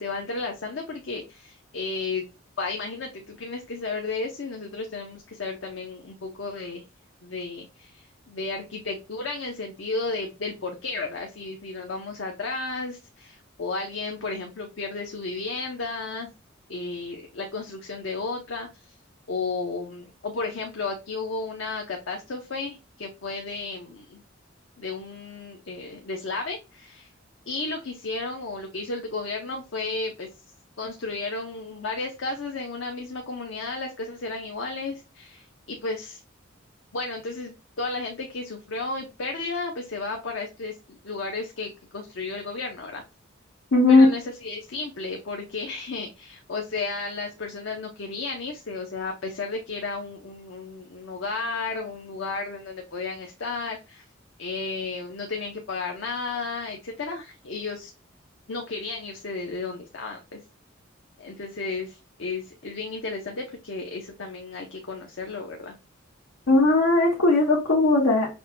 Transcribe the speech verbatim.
te va entrelazando porque, eh, pa, imagínate, tú tienes que saber de eso y nosotros tenemos que saber también un poco de, de, de arquitectura en el sentido de, del por qué, ¿verdad? Si, si nos vamos atrás o alguien, por ejemplo, pierde su vivienda, eh, la construcción de otra, o, o por ejemplo, aquí hubo una catástrofe que fue de, de un eh, deslave, y lo que hicieron o lo que hizo el gobierno fue, pues, construyeron varias casas en una misma comunidad, las casas eran iguales, y pues, bueno, entonces toda la gente que sufrió pérdida, pues se va para estos lugares que construyó el gobierno, ¿verdad? Uh-huh. Pero no es así de simple, porque, o sea, las personas no querían irse, o sea, a pesar de que era un, un, un hogar, un lugar en donde podían estar, eh, no tenían que pagar nada, etcétera, ellos no querían irse de, de donde estaban, pues. Entonces, es, es bien interesante porque eso también hay que conocerlo, ¿verdad? Ah, es curioso cómo la,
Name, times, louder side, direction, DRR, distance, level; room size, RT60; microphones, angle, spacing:
voice 1, 0.0-2.2 2.6-6.8 7.2-16.3 16.7-18.9 19.3-24.2 24.8-27.1 27.5-30.3 30.8-36.2 36.9-43.0 43.9-54.0 54.4-57.9 58.5-60.4 61.2-65.8, left 3 dB, 65° left, 2 dB, 0.6 m, -33 dB
voice 2, 43.7-44.1 66.5-68.3, left 2 dB, 90° left, -3 dB, 1.0 m, -18 dB
5.9 x 2.2 x 2.5 m, 0.28 s
head